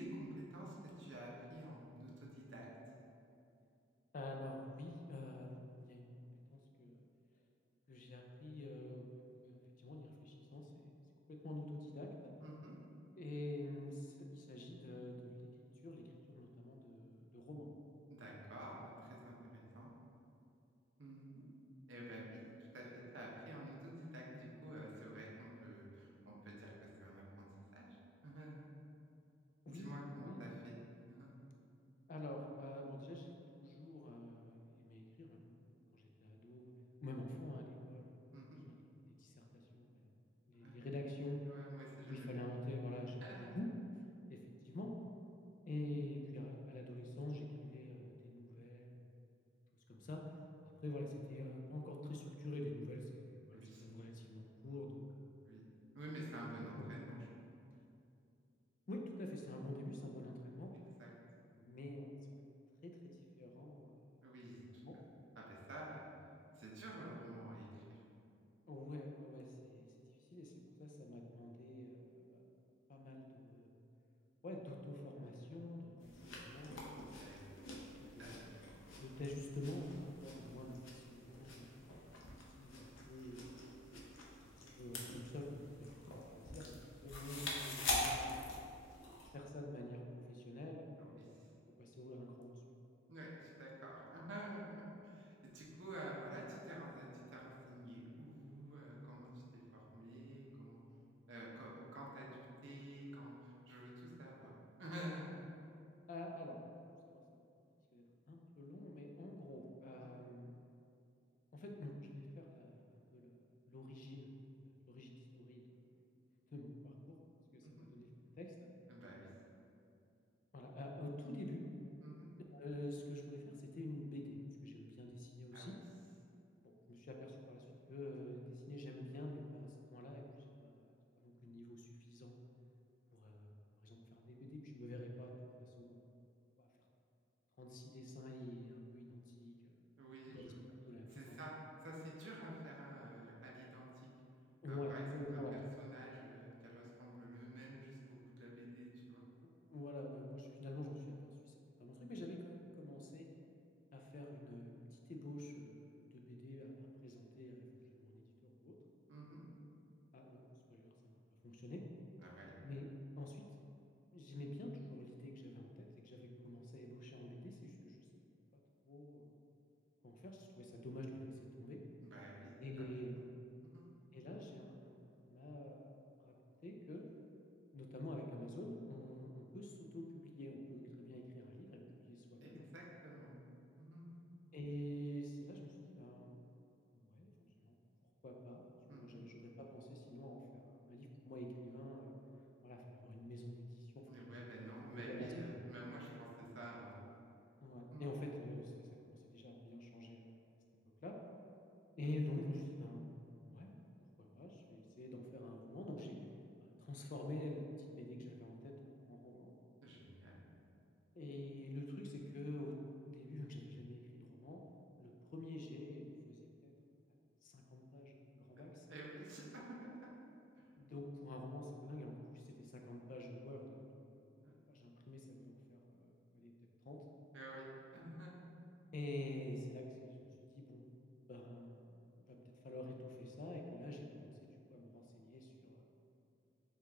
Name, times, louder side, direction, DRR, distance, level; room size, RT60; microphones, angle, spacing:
voice 1, 0.0-2.7 12.4-12.7 18.1-19.9 21.0-21.4 21.9-27.9 28.2-28.7 29.7-30.7 31.1-31.3 38.3-38.6 40.6-40.8 41.4-42.3 43.2-43.6 53.5-53.8 55.4-55.6 55.9-57.3 61.0-61.1 64.2-64.8 65.4-66.1 66.5-68.0 77.2-77.4 78.2-78.5 91.0-91.5 93.1-100.8 101.3-104.5 104.8-105.4 110.0-110.1 117.6-117.9 118.9-119.3 122.0-122.3 125.5-125.7 140.0-140.6 141.1-141.5 141.8-144.1 144.7-145.1 145.3-145.4 145.8-149.2 159.1-159.4 162.2-162.5 172.0-172.5 173.6-173.9 182.4-183.4 183.8-184.2 188.9-189.2 194.1-197.0 197.9-198.1 209.8-210.4 218.9-220.1 220.5-220.7 224.4-224.5 227.3-227.6 227.9-228.4, right 1 dB, 70° right, -3 dB, 0.7 m, -51 dB
voice 2, 4.1-7.0 7.9-9.1 9.4-10.9 11.3-12.3 13.2-15.5 15.8-17.7 29.7-30.4 32.1-36.7 37.0-38.2 38.7-38.8 39.1-40.1 40.5-41.5 42.0-43.7 44.3-45.0 45.7-49.0 49.9-50.4 50.8-55.3 56.3-56.4 56.7-57.0 58.9-60.7 61.5-62.1 62.4-62.5 62.8-64.0 64.8-65.0 68.7-69.9 70.3-72.4 72.9-73.7 74.4-77.2 78.0-78.5 79.0-81.5 81.8-83.5 84.4-88.4 89.3-91.4 91.8-92.6 106.1-106.8 107.1-107.4 107.9-110.5 111.5-113.4 113.7-114.3 114.6-115.8 116.5-117.2 117.5-118.1 118.4-118.7 120.5-121.7 122.5-125.8 126.6-130.9 131.2-132.4 133.1-133.5 133.8-135.4 135.8-136.0 136.6-136.7 137.6-139.7 140.3-140.5 140.8-141.4 144.6-145.6 149.4-151.5 151.8-153.3 153.9-158.8 160.1-160.4 160.7-160.9 161.4-161.9 162.6-162.9 163.2-163.5 164.1-168.0 168.9-169.3 170.0-171.8 172.6-173.3 174.1-174.9 175.3-176.3 176.6-177.1 177.7-182.7 184.5-186.4 186.9-187.3 187.6-187.8 188.2-188.6 188.9-192.1 192.6-194.3 194.8-195.3 197.6-200.4 201.0-201.2 202.0-203.0 203.4-203.8 204.2-206.2 206.6-209.5 211.2-212.8 213.1-214.6 215.0-216.7 217.4-218.9 220.8-226.5 226.9-227.0 228.9-230.8 231.2-235.9, left 1 dB, 45° left, 2 dB, 0.4 m, -49 dB
sound 1, 76.0-89.3, left 2 dB, 90° left, 0.6 m, -46 dB
4.6 x 2.4 x 3.4 m, 2.5 s
head